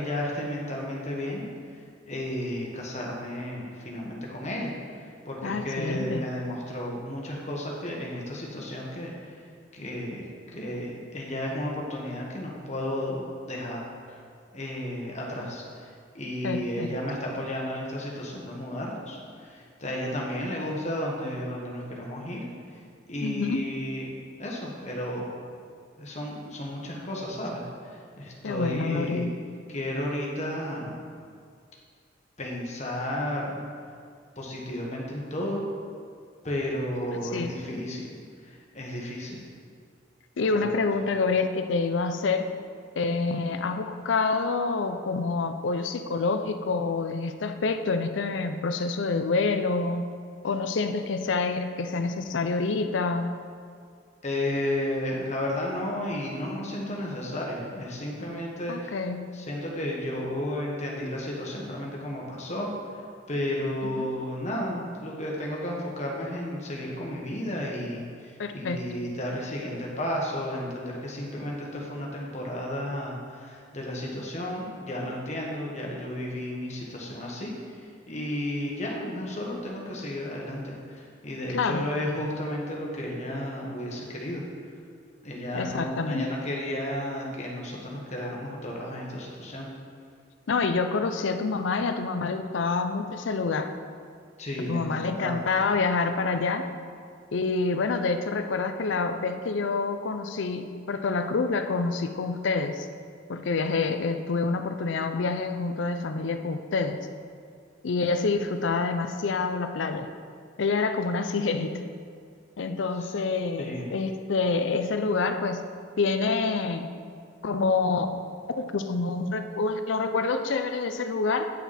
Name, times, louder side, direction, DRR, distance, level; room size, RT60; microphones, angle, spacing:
voice 1, 0.0-1.4 1.7-9.4 9.7-14.2 14.5-22.5 22.7-22.8 23.1-25.3 26.0-29.3 29.7-30.9 32.4-33.6 34.4-35.6 36.4-38.1 38.4-39.4 40.5-40.8 54.2-59.0 59.3-63.0 63.3-84.4 85.2-89.7 94.4-95.4 112.9-113.1 113.6-113.9, left 1 dB, 35° left, -2 dB, 1.3 m, -33 dB
voice 2, 5.4-6.2 16.4-16.9 23.2-23.6 28.4-29.3 37.3-37.5 40.4-42.5 43.0-50.2 50.4-53.4 58.7-59.3 63.8-64.1 68.4-68.8 81.5-81.9 85.5-86.3 90.5-93.7 94.7-96.7 97.3-102.9 103.3-107.0 107.8-110.1 110.6-111.8 112.6-115.7 116.0-116.9 117.4-121.5, left 4 dB, 75° left, 8 dB, 0.5 m, -27 dB
8.8 x 5.9 x 4.2 m, 2.2 s
head